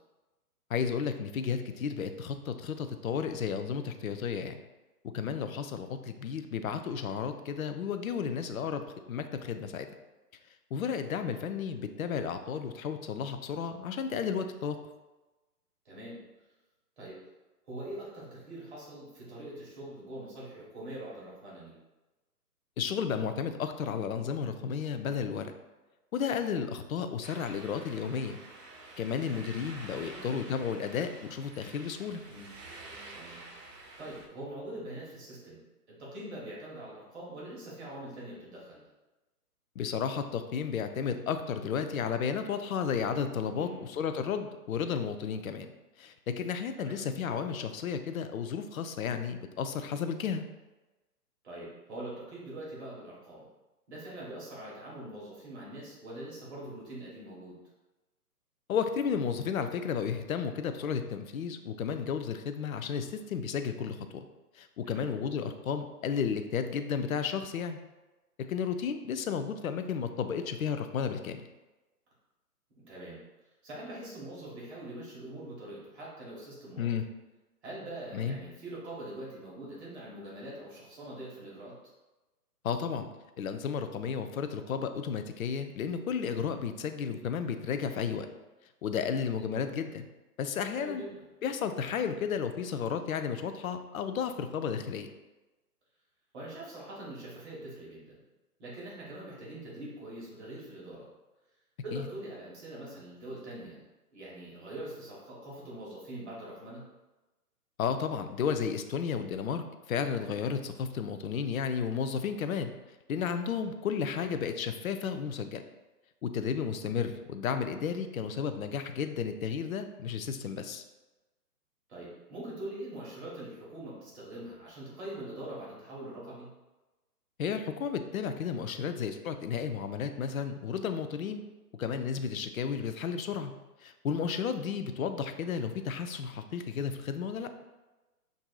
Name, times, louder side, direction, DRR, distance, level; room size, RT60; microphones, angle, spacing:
voice 1, 0.7-4.6 5.1-8.8 9.1-9.9 10.7-14.8 22.8-25.5 26.1-28.4 29.0-32.2 39.8-45.7 46.0-50.4 58.7-64.2 64.5-67.8 68.5-71.4 76.8-77.0 78.1-78.4 82.6-83.1 83.4-88.3 88.8-90.1 90.4-91.0 91.4-95.1 101.9-102.1 107.8-112.7 113.1-115.6 116.2-120.8 127.4-131.4 131.8-133.5 133.8-137.5, left 6 dB, 60° left, 8 dB, 0.5 m, -33 dB
voice 2, 15.8-16.2 17.0-17.2 17.7-21.7 30.1-30.3 32.3-32.5 33.1-33.4 34.0-35.6 35.9-38.8 43.6-43.9 46.8-47.0 51.4-53.5 53.9-57.6 64.8-65.1 72.8-73.2 73.6-76.9 77.6-81.8 89.0-89.2 90.7-91.1 96.3-98.2 98.6-101.1 101.8-103.8 104.1-106.8 114.0-114.3 121.9-126.5, right 1 dB, 45° right, -5 dB, 1.4 m, -43 dB
sound 1, 27.2-34.3, right 2 dB, 85° right, 0.8 m, -48 dB
6.0 x 2.6 x 2.3 m, 1.1 s
hypercardioid pair, 140°, 48 cm